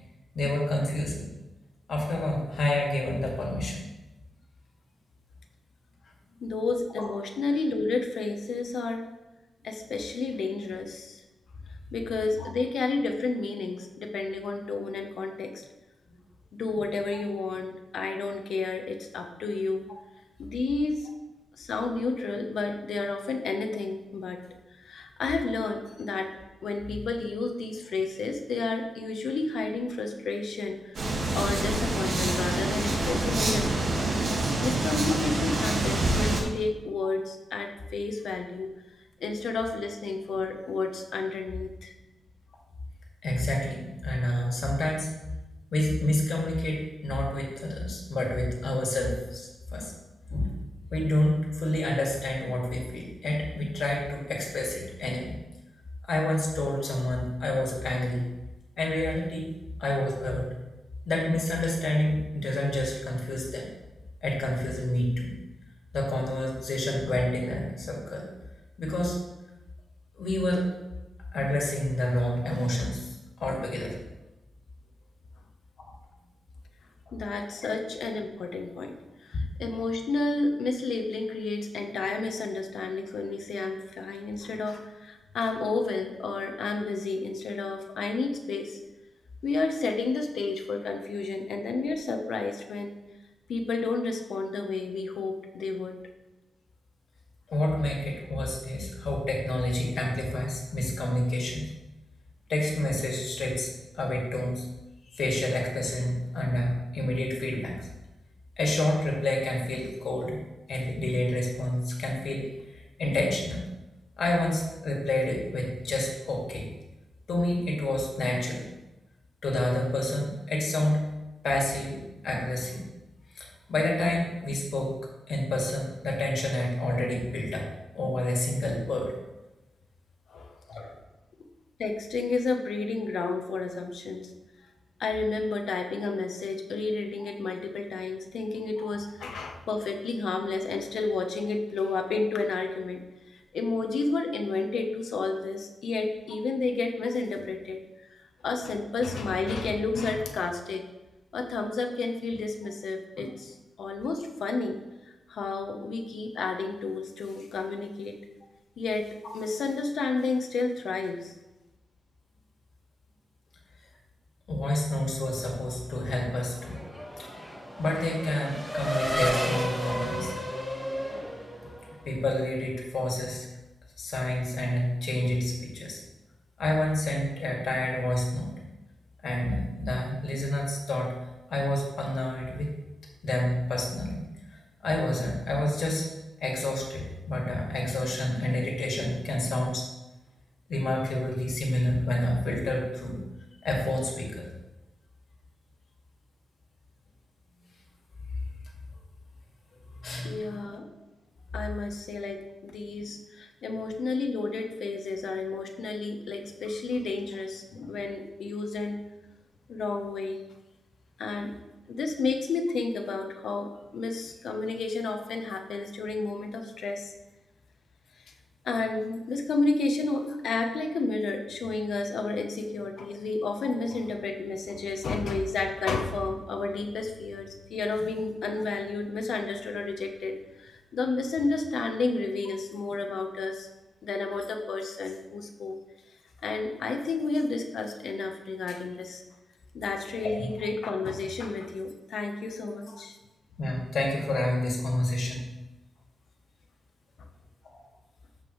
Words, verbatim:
They were confused after I had given the permission. Those emotionally loaded phrases are especially dangerous because they carry different meanings depending on tone and context. Do whatever you want, I don't care, it's up to you. These sound neutral, but they are often anything but. I have learned that when people use these phrases, they are usually hiding frustration or disappointment rather than expressing empathy. Miscommunication happens when we take words at face value instead of listening for what's underneath. Exactly. And uh, sometimes we miscommunicate not with others but with ourselves first. We don't fully understand what we feel, yet we try to express it anyway. I once told someone I was angry, and in reality, I was hurt. That misunderstanding doesn't just confuse them, it confuses me too. The conversation went in a circle because we were addressing the wrong emotions altogether. That's such an important point. Emotional mislabeling creates entire misunderstandings when we say I'm fine instead of I'm overwhelmed or I'm busy instead of I need space. We are setting the stage for confusion and then we are surprised when people don't respond the way we hoped they would. What makes it worse is how technology amplifies miscommunication. Text message strips away tones, facial expression, and uh, immediate feedbacks. A short reply can feel cold, and delayed response can feel intentional. I once replied with just okay. To me, it was natural. To the other person, it sounded passive aggressive. By the time we spoke in person, the tension had already built up over a single word. Texting is a breeding ground for assumptions. I remember typing a message, rereading it multiple times, thinking it was perfectly harmless, and still watching it blow up into an argument. Emojis were invented to solve this, yet, even they get misinterpreted. A simple smiley can look sarcastic, a thumbs up can feel dismissive. It's almost funny how we keep adding tools to communicate, yet, misunderstanding still thrives. Voice notes were supposed to help us too, but they can come with their own problems. People read it, pauses, signs, and change its speeches. I once sent a tired voice note, and the listeners thought I was annoyed with them personally. I wasn't. I was just exhausted, but uh, exhaustion and irritation can sound remarkably similar when uh, filtered through a phone speaker. Yeah, I must say, like, these emotionally loaded phases are emotionally, like, especially dangerous when used in wrong way. And this makes me think about how miscommunication often happens during moment of stress. And miscommunication o- act like a mirror, showing us our insecurities. We often misinterpret messages in ways that confirm our deepest fears: fear of being unvalued, misunderstood, or rejected. The misunderstanding reveals more about us than about the person who spoke. And I think we have discussed enough regarding this. That's really great conversation with you. Thank you so much. Yeah, thank you for having this conversation.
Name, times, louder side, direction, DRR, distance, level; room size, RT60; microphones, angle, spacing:
voice 1, 0.3-1.3 1.9-3.8 7.0-7.1 43.2-45.1 45.7-49.9 50.3-50.5 50.9-55.4 56.0-58.2 58.8-59.5 59.8-60.5 61.1-63.7 64.2-65.3 65.9-68.3 68.8-69.2 70.2-70.7 71.3-74.0 97.5-101.7 102.5-103.7 104.0-104.7 105.1-107.9 108.6-110.4 110.7-113.6 114.2-116.7 117.3-118.7 119.4-121.0 121.4-122.8 123.3-125.0 125.3-127.7 127.9-129.1 130.7-130.9 137.2-137.3 138.8-138.9 164.5-166.8 167.2-167.3 167.8-170.3 172.1-173.5 174.0-176.0 176.6-178.5 179.2-181.1 181.5-182.7 183.2-184.2 184.5-186.1 186.4-189.9 190.7-193.2 193.6-194.5 200.0-200.6 240.2-240.3 243.6-245.4 247.6-247.8, left 1 dB, 70° left, -1 dB, 2.1 m, -29 dB
voice 2, 6.4-9.0 9.6-11.2 11.9-15.6 16.5-19.9 20.4-21.1 21.5-24.4 24.7-26.3 26.6-34.0 34.6-38.7 39.2-41.9 77.1-88.8 89.4-93.0 93.5-96.0 130.3-130.9 131.8-134.3 135.0-143.0 143.3-150.8 151.3-154.8 155.1-158.2 158.8-161.3 200.2-200.8 201.5-209.0 209.7-210.4 211.2-211.5 211.9-217.1 218.6-233.7 234.0-235.8 236.4-239.2 239.7-243.2, left 3 dB, 90° left, 4 dB, 0.9 m, -31 dB
sound 1, 30.9-36.4, right 2 dB, 70° right, 1.8 m, -27 dB
Race car auto racing / Accelerating revving vroom, 166.1-172.2, equal, 5° left, 1.4 m, -33 dB
13.0 x 5.3 x 3.2 m, 1.0 s
wide cardioid pair, 135°, 0 cm